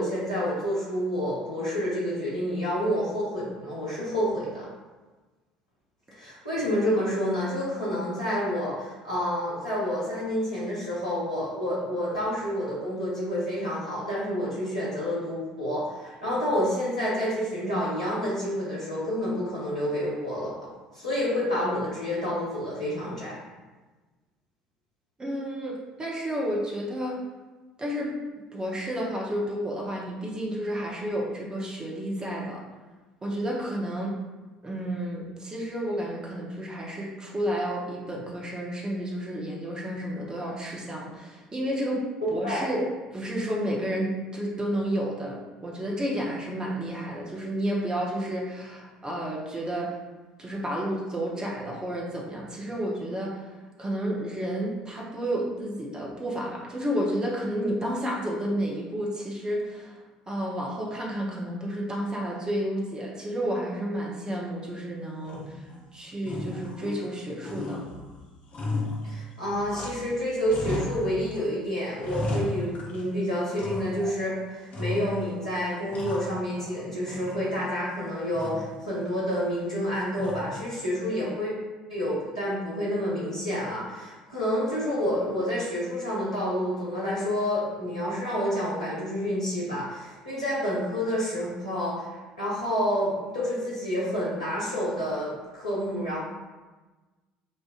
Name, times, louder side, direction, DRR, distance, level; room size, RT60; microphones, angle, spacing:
voice 1, 0.0-4.7 6.1-20.5 20.9-23.4 42.2-42.7 69.0-81.5 81.9-96.2, equal, 85° left, -9 dB, 1.1 m, -29 dB
voice 2, 25.2-27.2 27.8-28.2 28.5-32.6 33.2-34.2 34.6-42.0 42.3-42.9 43.1-50.0 50.4-53.5 53.8-60.0 60.3-65.6 65.9-67.9, equal, 20° right, -3 dB, 0.8 m, -31 dB
sound 1, 65.3-65.8 66.2-67.1 67.4-70.1 70.4-71.4 71.8-73.1 73.6-74.2 74.7-75.3 75.7-76.7 77.1-77.8 78.3-78.8 80.2-80.7, left 2 dB, 40° left, 0.7 m, -35 dB
5.1 x 2.4 x 2.4 m, 1.2 s
figure-of-eight pair, 60°, 4 cm